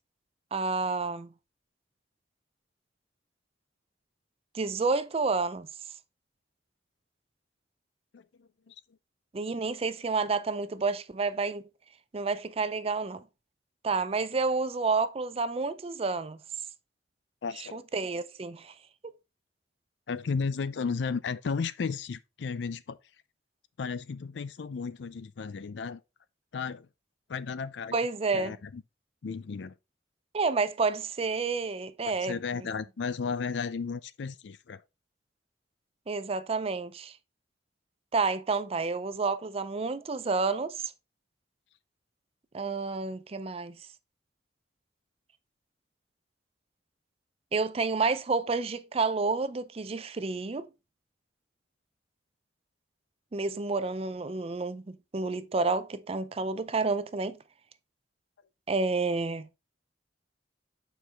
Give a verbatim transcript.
Ah, dezoito anos. E nem sei se é uma data muito boa, acho que vai, vai, não vai ficar legal, não. Tá, mas eu uso óculos há muitos anos. Chutei, assim. É porque dezoito anos é, é tão específico que às vezes pa- parece que tu pensou muito antes de fazer. E dá, tá, vai dar na cara que Pois é é. mentira. É, mas pode ser. Pode ser É, verdade, mas uma verdade muito específica. exatamente. Tá, então tá. Eu uso óculos há muitos anos. O que mais? Eu tenho mais roupas de calor do que de frio, mesmo morando no, no, no litoral, que tá um calor do caramba também. É,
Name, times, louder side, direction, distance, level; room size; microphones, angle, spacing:
voice 1, 0.5-1.3 4.5-5.7 9.3-11.7 12.1-13.2 13.8-16.4 17.6-18.7 19.0-19.1 27.9-28.5 30.3-32.4 36.1-37.1 38.1-40.9 42.5-43.8 47.5-50.7 53.3-57.4 58.7-59.5, right 4 dB, 30° right, 0.5 m, -30 dB
voice 2, 8.1-8.7 17.4-17.8 20.1-23.0 23.8-26.0 26.5-26.9 27.3-28.0 28.3-28.8 29.2-29.7 32.2-34.8, left 5 dB, 70° left, 0.4 m, -34 dB
6.7 x 4.5 x 3.3 m
head